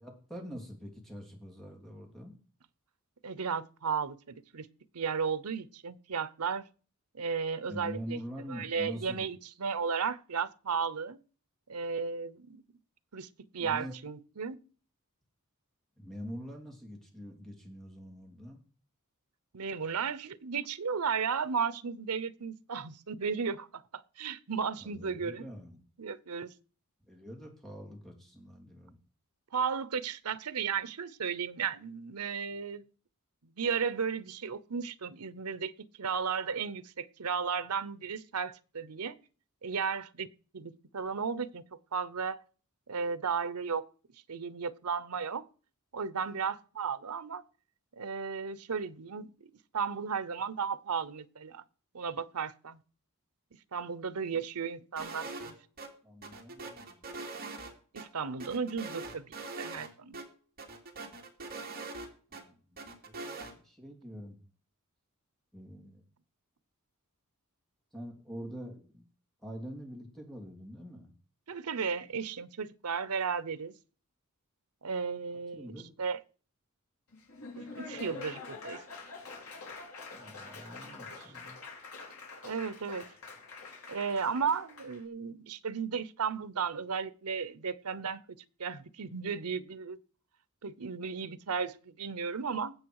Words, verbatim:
Fiyatlar nasıl peki çarşı pazarda orada? E, biraz pahalı tabii, turistik bir yer olduğu için fiyatlar e, E, özellikle memurlar işte böyle yeme nasıl içme olarak biraz pahalı. E, Turistik bir yer me, çünkü. memurlar nasıl geçiriyor, geçiniyor o zaman orada? Memurlar geçiniyorlar ya, maaşımızı devletimiz sağ olsun veriyor. Maaşımıza Vallahi göre öyle. yapıyoruz. Veriyor da pahalılık açısından diyorum. Pahalılık açısından tabii, yani şöyle söyleyeyim, yani e, bir ara böyle bir şey okumuştum. İzmir'deki kiralarda en yüksek kiralardan biri Selçuk'ta diye. E, yer dediğim gibi sit alanı olduğu için çok fazla e, daire yok, işte yeni yapılanma yok. O yüzden biraz pahalı ama e, şöyle diyeyim, İstanbul her zaman daha pahalı mesela, ona bakarsan. İstanbul'da da yaşıyor insanlar sonuçta. İstanbul'dan ucuz. İstanbul'dan ucuzdur tabii ki de her zaman. Şey diyorum, e, sen orada ailenle birlikte kalıyordun değil mi? Tabii tabii, eşim, çocuklar beraberiz. Kaç Ee, yıldır? işte üç yıldır buradayız. Ha, üç yıldır. Evet evet. Ee, ama e, işte biz de İstanbul'dan, özellikle depremden kaçıp geldik İzmir'e diyebiliriz. Pek İzmir iyi bir tercih mi bilmiyorum ama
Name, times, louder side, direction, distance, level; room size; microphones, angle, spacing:
voice 1, 0.0-2.3 7.7-9.3 13.6-13.9 16.0-18.6 24.8-25.8 27.0-29.0 56.0-57.4 62.3-64.4 65.5-66.0 67.9-69.0 69.4-71.1 75.5-75.8 80.1-81.6, equal, ahead, 3.2 m, -45 dB
voice 2, 3.2-4.7 4.9-6.6 7.1-8.2 8.5-11.2 11.7-12.6 13.1-14.6 19.5-25.4 26.0-26.5 29.5-32.9 33.6-35.7 36.0-39.2 39.6-40.3 40.5-41.6 41.9-42.4 42.9-43.8 44.3-45.4 45.9-47.4 48.0-49.3 49.7-51.6 51.9-52.8 53.7-55.5 57.9-59.3 59.6-60.2 71.5-73.7 74.8-76.2 77.6-78.8 81.1-81.3 82.4-83.1 83.9-88.2 88.6-90.0 90.6-92.7, right 6 dB, 85° right, 0.8 m, -34 dB
sound 1, 55.0-55.5 55.8-55.9 56.2-58.0 58.4-59.9 60.1-60.2 60.6-62.4 62.8-63.5, right 3 dB, 45° right, 2.5 m, -42 dB
Laughter / Applause, 77.1-85.0, left 4 dB, 70° left, 4.0 m, -46 dB
19.5 x 7.9 x 4.8 m
head